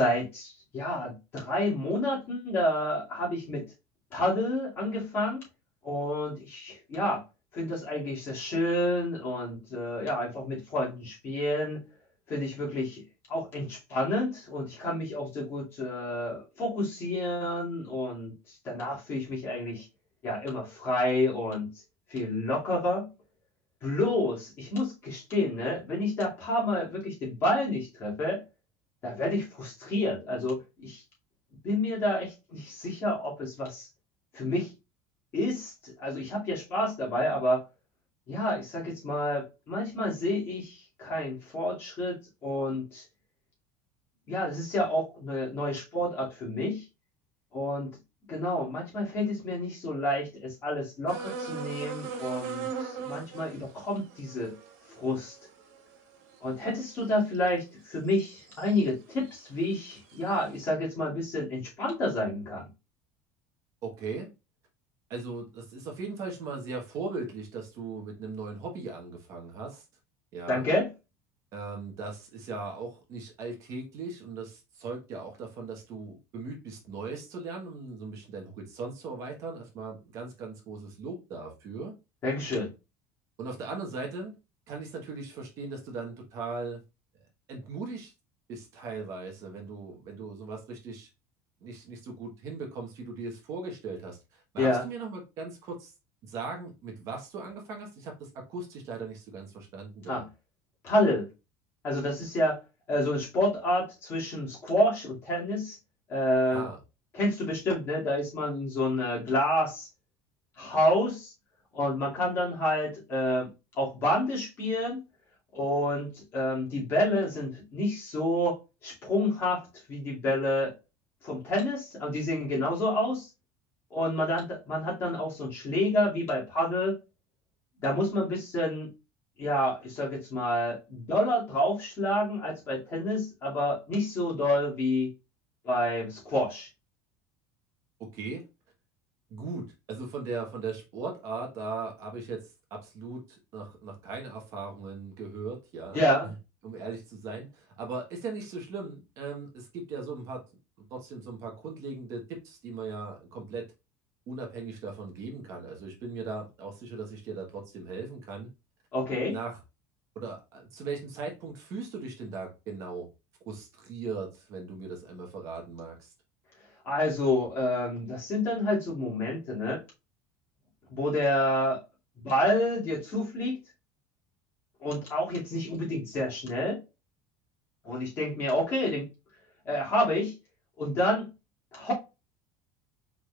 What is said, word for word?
Seit, ja, drei Monaten, da habe ich mit Paddel angefangen und ich, ja, finde das eigentlich sehr schön und äh, ja, einfach mit Freunden spielen, finde ich wirklich auch entspannend und ich kann mich auch sehr gut äh, fokussieren und danach fühle ich mich eigentlich ja immer frei und viel lockerer. Bloß, ich muss gestehen, ne, wenn ich da ein paar Mal wirklich den Ball nicht treffe, da werde ich frustriert. Also ich bin mir da echt nicht sicher, ob es was für mich ist. Also ich habe ja Spaß dabei, aber ja, ich sage jetzt mal, manchmal sehe ich keinen Fortschritt und ja, es ist ja auch eine neue Sportart für mich. Und genau, manchmal fällt es mir nicht so leicht, es alles locker zu nehmen und manchmal überkommt diese Frust. Und hättest du da vielleicht für mich einige Tipps, wie ich, ja, ich sage jetzt mal ein bisschen entspannter sein kann? Okay. Also, das ist auf jeden Fall schon mal sehr vorbildlich, dass du mit einem neuen Hobby angefangen hast. Ja, Danke. ähm, das ist ja auch nicht alltäglich und das zeugt ja auch davon, dass du bemüht bist, Neues zu lernen, um so ein bisschen deinen Horizont zu erweitern. Erstmal ganz, ganz großes Lob dafür. Dankeschön. Und auf der anderen Seite kann ich es natürlich verstehen, dass du dann total entmutigt bist teilweise, wenn du, wenn du sowas richtig nicht, nicht so gut hinbekommst, wie du dir es vorgestellt hast. Magst du Ja. mir noch mal ganz kurz sagen, mit was du angefangen hast? Ich habe das akustisch leider nicht so ganz verstanden Ah, dann. Paddel. Also das ist ja äh, so eine Sportart zwischen Squash und Tennis. Äh, Ah, Kennst du bestimmt, ne? Da ist man in so ein äh, Glashaus und man kann dann halt äh, auch Bande spielen und ähm, die Bälle sind nicht so sprunghaft wie die Bälle vom Tennis, aber die sehen genauso aus. Und man hat, man hat dann auch so einen Schläger wie bei Paddel. Da muss man ein bisschen, ja, ich sage jetzt mal, doller draufschlagen als bei Tennis, aber nicht so doll wie beim Squash. okay. Gut. Also von der von der Sportart, da habe ich jetzt absolut noch, noch keine Erfahrungen gehört, ja, Ja, um ehrlich zu sein. Aber ist ja nicht so schlimm. Ähm, es gibt ja so ein paar, trotzdem so ein paar grundlegende Tipps, die man ja komplett unabhängig davon geben kann. Also ich bin mir da auch sicher, dass ich dir da trotzdem helfen kann. okay. Nach oder äh, zu welchem Zeitpunkt fühlst du dich denn da genau frustriert, wenn du mir das einmal verraten magst? Also, ähm, das sind dann halt so Momente, ne, wo der Ball dir zufliegt und auch jetzt nicht unbedingt sehr schnell. Und ich denke mir, okay, den äh, habe ich. Und dann hopp,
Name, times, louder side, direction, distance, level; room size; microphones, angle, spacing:
voice 1, 0.0-3.7 4.1-5.4 5.8-7.2 7.5-11.8 12.3-13.0 13.3-19.9 20.2-21.7 22.1-23.1 23.8-28.4 29.0-31.0 31.6-33.9 34.3-34.7 35.3-37.6 38.3-43.0 44.3-46.8 47.5-47.9 48.3-54.5 54.9-55.4 56.4-62.7 70.5-70.9 82.2-82.7 94.6-94.8 100.1-100.3 100.8-101.3 101.8-102.6 102.9-105.8 106.1-106.7 107.1-109.9 110.6-111.3 111.7-113.5 113.7-115.0 115.5-119.6 119.9-120.7 121.2-123.3 123.9-127.0 127.8-128.9 129.4-135.1 135.6-136.7 145.9-146.3 158.9-159.4 166.8-169.8 170.9-171.8 172.2-173.6 174.8-176.8 177.8-179.1 179.6-180.3 180.8-181.3 181.7-181.9, left 1 dB, 30° left, 2.5 m, -29 dB
sound 1, 51.1-57.5 58.1-58.9 59.2-60.4, right 6 dB, 85° right, 1.8 m, -40 dB
voice 2, 63.8-64.3 65.1-69.8 70.3-70.7 71.5-81.9 83.4-84.3 84.7-86.8 87.5-88.1 88.5-91.1 91.6-95.9 96.2-100.2 106.5-106.8 138.1-138.4 139.3-146.3 146.6-150.4 150.9-153.7 154.3-158.5 159.3-159.6 160.1-163.1 163.4-166.1, right 4 dB, 40° right, 1.3 m, -38 dB
4.8 x 3.9 x 2.5 m
cardioid pair, 175°, 8 cm